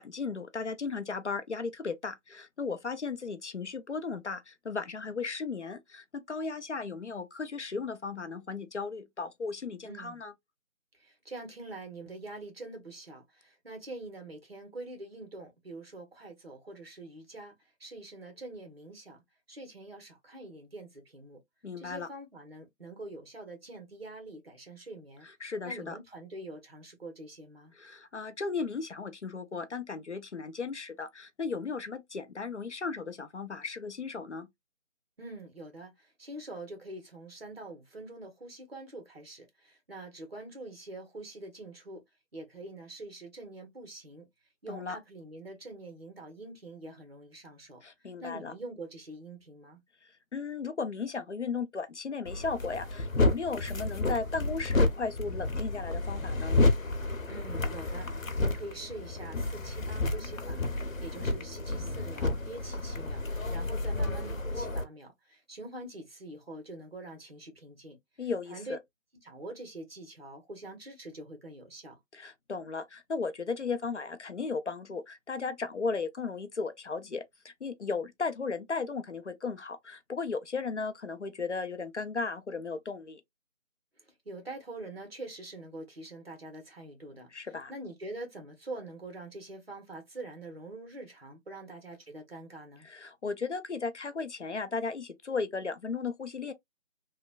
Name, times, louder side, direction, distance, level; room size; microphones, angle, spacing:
voice 1, 0.0-10.3 21.6-22.1 25.2-26.0 27.7-34.5 44.7-45.0 47.8-48.5 50.3-56.6 68.2-68.8 72.1-83.2 87.3-87.7 92.8-96.5, left 4 dB, 60° left, 0.6 m, -35 dB
voice 2, 9.8-10.2 11.0-17.5 17.8-19.2 19.5-21.4 21.8-25.3 25.6-27.7 35.2-42.0 42.3-44.3 44.6-47.8 48.2-49.8 57.3-68.0 68.5-68.8 69.2-72.0 84.2-87.3 87.7-92.9, right 2 dB, 50° right, 1.2 m, -45 dB
sound 1, 52.2-64.8, left 2 dB, 85° left, 1.0 m, -30 dB
3.1 x 2.1 x 2.3 m
figure-of-eight pair, 175°, 39 cm